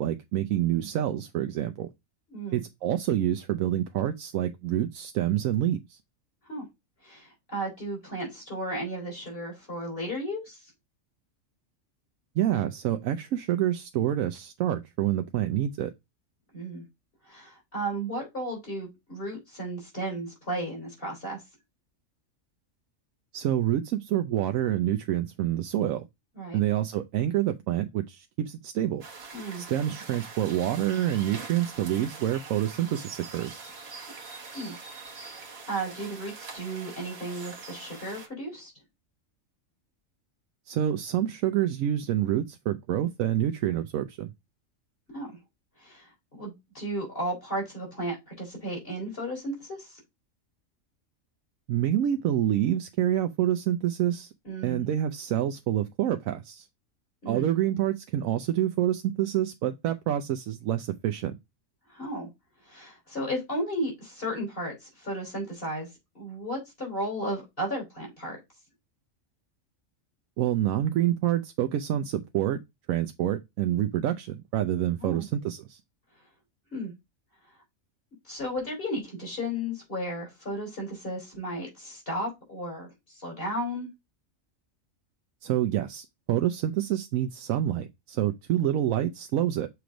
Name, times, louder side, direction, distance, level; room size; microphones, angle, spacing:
voice 1, 0.0-1.9 2.5-6.0 12.4-15.9 23.3-26.0 26.5-29.0 29.5-33.6 40.7-44.3 51.7-54.3 54.6-56.7 57.3-61.3 70.4-72.6 72.9-75.8 85.4-89.7, right 12 dB, 90° right, 1.0 m, -27 dB
voice 2, 2.3-2.6 6.5-6.7 7.0-10.6 16.5-16.8 17.3-21.4 26.3-26.6 29.3-29.6 34.5-34.7 35.2-38.7 45.1-45.3 45.8-50.0 54.4-54.8 57.2-57.5 61.9-62.3 62.6-65.9 66.1-68.4 75.0-75.3 76.7-76.9 78.2-83.9, right 1 dB, 45° left, 4.4 m, -34 dB
sound 1, 29.0-38.3, right 4 dB, 50° right, 1.4 m, -43 dB
6.8 x 3.2 x 5.0 m
omnidirectional pair, 1.4 m